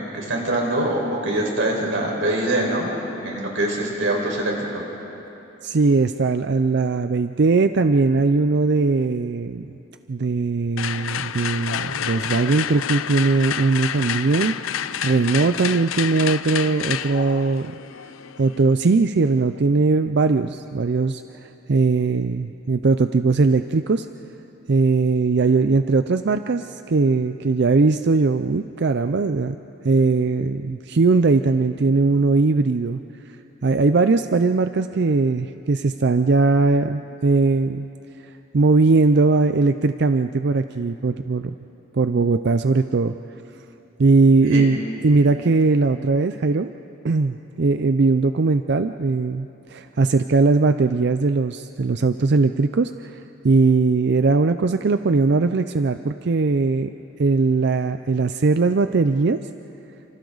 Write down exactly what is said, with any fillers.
que está entrando o que ya está es la B I D, ¿no? En lo que es este autos eléctricos. Sí, está la, la B I D, también hay uno de, de, de Volkswagen, creo que tiene uno también. Renault también tiene otro, otro, otro, sí, sí, Renault tiene varios, varios eh, prototipos eléctricos. Eh, y, hay, y entre otras marcas que, que ya he visto yo, uy, caramba, eh, Hyundai también tiene uno híbrido. Hay, hay varios, varias marcas que, que se están ya eh, moviendo eléctricamente por aquí, por, por, por Bogotá sobre todo. Y, y, y mira que la otra vez, Jairo, eh, eh, vi un documental eh, acerca de las baterías de los, de los autos eléctricos. Y era una cosa que lo ponía uno a reflexionar porque el, el hacer las baterías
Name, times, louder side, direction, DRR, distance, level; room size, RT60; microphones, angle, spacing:
voice 1, 0.0-4.8 44.4-44.7, right 1 dB, 75° right, -1 dB, 5.0 m, -24 dB
voice 2, 5.6-9.7 10.1-17.8 18.4-24.1 24.7-29.6 29.8-33.0 33.6-37.9 38.5-41.5 41.9-43.1 44.0-46.7 47.0-56.9 57.2-59.4, right 3 dB, 55° right, 9 dB, 0.5 m, -20 dB
sound 1, 10.8-18.7, left 9 dB, 85° left, 0.5 m, -29 dB
30.0 x 27.5 x 4.0 m, 3.0 s
head